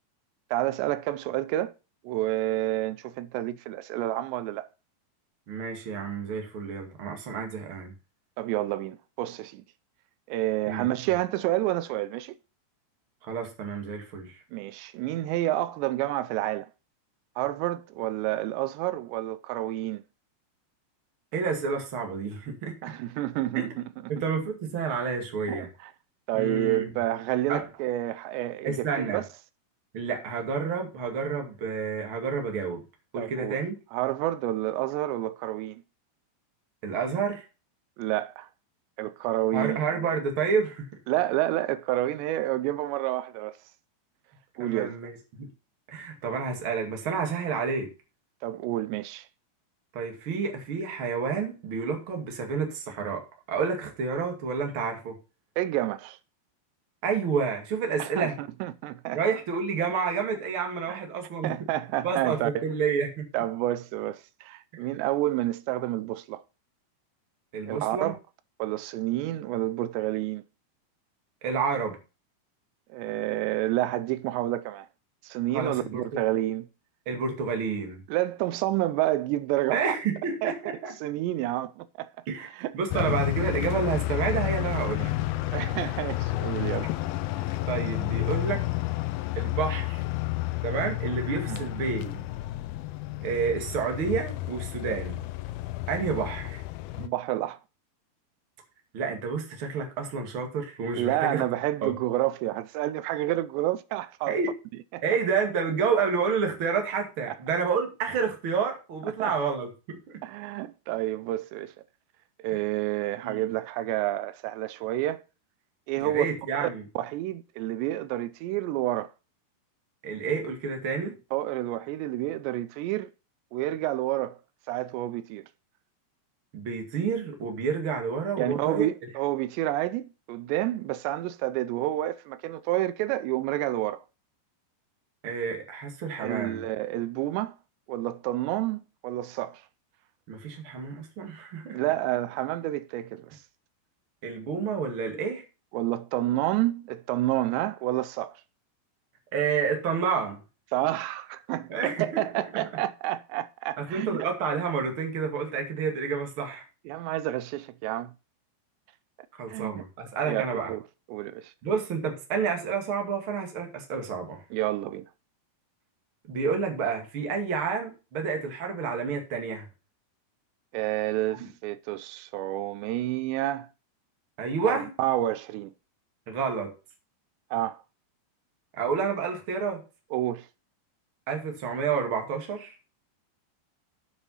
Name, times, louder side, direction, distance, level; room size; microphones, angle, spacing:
voice 1, 0.5-1.7 2.0-4.7 8.4-9.6 10.3-12.4 14.5-16.7 17.4-20.0 22.8-24.1 25.5-25.9 26.3-29.3 33.2-33.6 33.9-35.8 38.0-38.5 39.0-39.8 41.1-43.6 44.6-45.0 48.4-49.3 55.6-56.2 58.0-59.2 60.9-61.0 61.4-62.7 63.3-66.4 67.7-68.2 68.6-70.4 72.9-74.9 75.2-76.7 78.1-80.0 80.4-80.5 81.0-82.1 82.4-83.2 85.5-86.9 87.4-87.5 91.5-91.6 97.0-97.6 100.9-104.4 104.9-105.0 107.3-107.4 109.2-109.3 110.2-111.7 112.4-115.2 115.9-116.3 116.6-116.7 117.0-119.1 121.3-123.1 123.5-124.4 124.7-125.4 128.4-134.0 136.2-137.5 137.9-139.6 141.7-143.4 145.7-148.4 150.7-154.3 156.9-158.1 159.5-159.8 160.3-160.4 160.7-160.8 161.1-161.5 164.5-165.1 170.7-173.7 174.7-175.7 177.5-177.8 180.1-180.5, right 15 dB, 90° right, 2.9 m, -29 dB
voice 2, 5.5-7.9 10.7-10.9 13.3-14.4 21.3-22.7 23.5-23.6 24.1-25.7 26.4-26.9 27.5-27.6 28.6-29.2 29.9-32.8 33.1-33.7 36.8-37.4 39.5-40.9 44.6-45.5 45.9-47.9 49.9-53.2 53.5-55.2 57.0-58.4 59.1-61.5 62.0-63.3 64.7-64.8 67.5-68.1 71.4-72.0 75.5-76.0 77.1-78.0 79.7-80.9 82.3-82.5 82.7-85.1 87.7-88.7 89.4-90.0 90.6-92.2 93.2-95.2 95.9-96.6 98.9-101.4 101.8-101.9 104.3-104.5 105.0-110.0 113.2-113.4 116.0-116.8 120.0-121.2 126.5-128.9 135.2-136.6 140.3-141.8 144.2-145.4 149.3-150.4 151.7-152.2 153.8-156.6 159.4-160.7 161.6-164.4 166.3-169.7 174.4-174.9 176.3-176.7 178.8-179.8 181.3-182.8, right 5 dB, 40° right, 2.3 m, -29 dB
sound 1, 82.9-97.1, left 17 dB, 80° left, 2.3 m, -31 dB
8.1 x 7.2 x 5.6 m
omnidirectional pair, 4.9 m